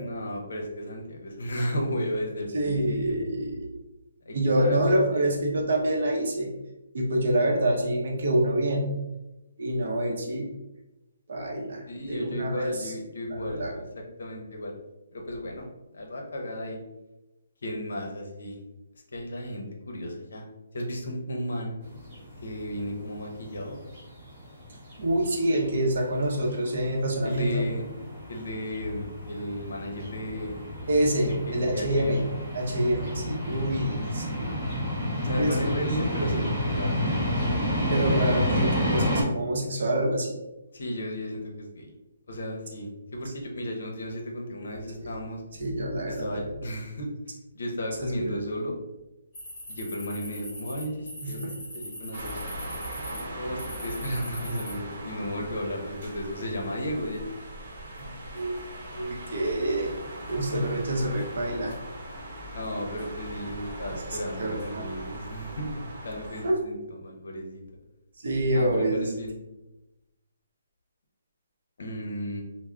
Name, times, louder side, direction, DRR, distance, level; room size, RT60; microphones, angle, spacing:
voice 1, 0.0-3.0 4.3-5.3 11.9-13.9 14.2-14.7 15.1-15.7 15.9-16.8 17.6-18.6 19.1-20.4 20.7-21.7 22.4-23.8 27.2-27.8 28.3-30.5 31.5-32.2 35.2-37.0 40.7-41.9 42.3-45.4 46.1-47.1 47.5-48.8 49.7-52.3 53.1-57.2 62.5-67.6 68.5-69.3 71.8-72.4, equal, 70° left, 1 dB, 0.7 m, -34 dB
voice 2, 2.5-3.7 4.3-6.5 6.9-9.0 9.6-10.5 11.3-12.9 13.3-13.7 25.0-27.6 30.9-32.2 32.5-34.6 35.2-35.9 37.9-40.3 45.6-46.5 48.0-48.3 51.2-51.4 58.3-58.6 58.9-59.9 60.3-61.8 63.8-64.9 66.4-66.6 68.2-69.1, right 1 dB, 55° right, 0 dB, 0.6 m, -27 dB
sound 1, 21.9-39.2, equal, 10° right, 0.8 m, -30 dB
sound 2, 49.3-53.2 53.6-54.8, left 1 dB, 15° left, 1.1 m, -41 dB
sound 3, 52.1-66.5, right 1 dB, 35° right, 0.9 m, -40 dB
3.3 x 2.0 x 2.3 m, 1.0 s
hypercardioid pair, 175°, 0 cm